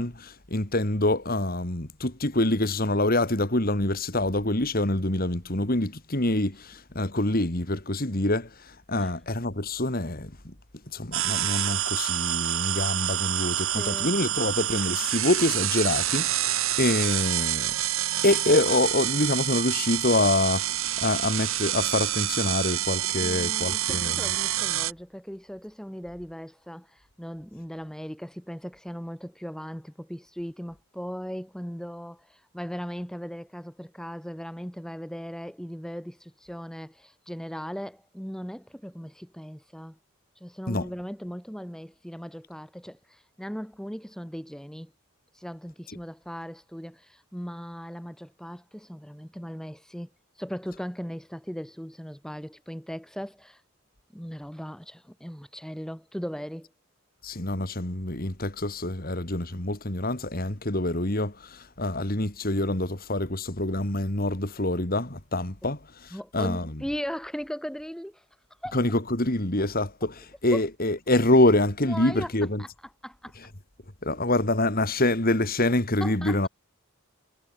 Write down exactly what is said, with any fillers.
intendo um, tutti quelli che si sono laureati da quella università o da quel liceo nel duemilaventuno, quindi tutti i miei uh, colleghi, per così dire, uh, erano persone, insomma, no- no- non così in gamba con i voti e quant'altro, quindi mi sono trovato a prendere questi voti esagerati e, e- e ho, ho- diciamo, sono riuscito a, a, a mette- a far attenzionare qualche, qualche... Questo però mi sconvolge perché di solito si ha un'idea diversa, no, dell'America, si pensa che siano molto più avanti, un po' più istruiti, ma poi quando vai veramente a vedere caso per caso e veramente vai a vedere il livello di istruzione generale, non è proprio come si pensa. Cioè sono No, veramente molto malmessi la maggior parte, cioè ne hanno alcuni che sono dei geni, si danno sì, tantissimo da fare, studiano, ma la maggior parte sono veramente malmessi, soprattutto anche negli stati del sud, se non sbaglio, tipo in Texas, una roba, cioè è un macello. Tu dov'eri? sì, no, no, c'è, in Texas eh, hai ragione, c'è molta ignoranza e anche dove ero io, eh, all'inizio io ero andato a fare questo programma in Nord Florida, a Tampa, Oh, ehm, oddio, con i coccodrilli? con i coccodrilli, esatto, e, e- errore anche lì Muoio. perché io penso... No, guarda, una, una scena- delle scene incredibili, no?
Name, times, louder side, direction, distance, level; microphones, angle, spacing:
voice 1, 0.0-10.5 10.9-17.7 18.2-24.3 40.7-40.9 57.2-66.8 68.7-72.6 74.0-76.5, left 1 dB, 40° left, 2.6 m, -26 dB
sound 1, 11.1-24.9, right 13 dB, 65° right, 4.3 m, -27 dB
voice 2, 13.7-14.1 14.4-14.5 23.2-40.0 40.4-44.9 45.3-50.1 50.4-53.6 54.1-56.7 66.1-68.2 68.6-68.8 70.5-70.6 71.9-72.3 72.6-72.7 73.0-73.3 76.0-76.5, equal, 5° left, 2.6 m, -38 dB
head